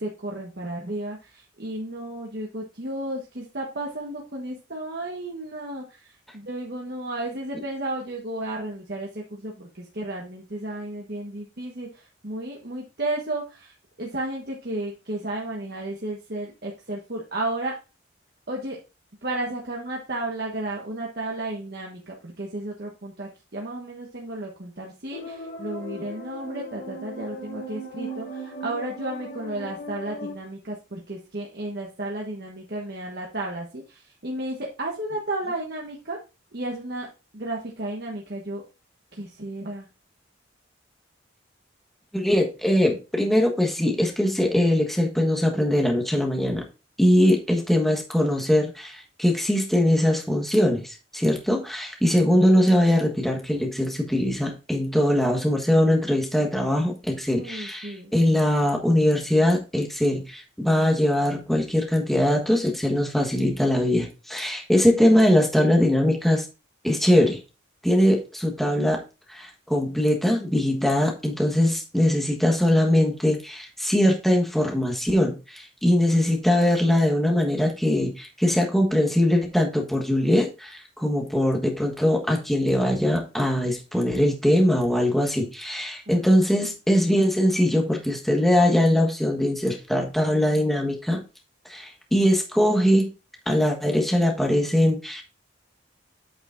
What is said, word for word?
se corren para arriba y no, yo digo, Dios, ¿qué está pasando con esta vaina? Yo digo, no, a veces he pensado, yo digo, voy a renunciar a ese curso porque es que realmente esa vaina es bien difícil, muy, muy teso. Esa gente que, que sabe manejar ese Excel, Excel full. Ahora, oye, para sacar una tabla gra- una tabla dinámica, porque ese es otro punto aquí. Ya más o menos tengo lo de contar, sí, lo miré el nombre, ta, ta, ta, ya lo tengo aquí escrito. Ahora ayúdame con lo de las tablas dinámicas, porque es que en las tablas dinámicas me dan la tabla, ¿sí? Y me dice, haz una tabla dinámica y haz una gráfica dinámica. Yo, ¿qué será? Juliet, eh, primero, pues sí, es que el, ce- el Excel pues no se aprende de la noche a la mañana y el tema es conocer que existen esas funciones, ¿cierto? Y segundo, no se vaya a retirar que el Excel se utiliza en todo lado. Su merced va a una entrevista de trabajo, Excel. Uy, sí. En la universidad, Excel. Va a llevar cualquier cantidad de datos, Excel nos facilita la vida. Ese tema de las tablas dinámicas es chévere. Tiene su tabla completa, digitada, entonces necesita solamente cierta información y necesita verla de una manera que, que sea comprensible tanto por Juliet como por de pronto a quien le vaya a exponer el tema o algo así. Entonces es bien sencillo porque usted le da ya la opción de insertar tabla dinámica y escoge, a la derecha le aparecen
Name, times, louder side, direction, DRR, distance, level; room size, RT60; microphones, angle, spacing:
voice 1, 0.0-17.7 18.5-18.8 19.2-36.2 36.5-37.1 37.3-38.6 39.1-39.9 57.3-58.1 86.1-86.3, right 1 dB, 55° right, -2 dB, 1.4 m, -33 dB
sound 1, 25.1-30.3, equal, 50° left, 3.8 m, -37 dB
voice 2, 42.1-46.6 47.0-66.4 66.8-67.4 67.8-69.0 69.3-91.2 91.6-93.1 93.5-95.2, left 1 dB, ahead, 1 dB, 1.4 m, -21 dB
8.7 x 7.0 x 2.6 m, 0.30 s
head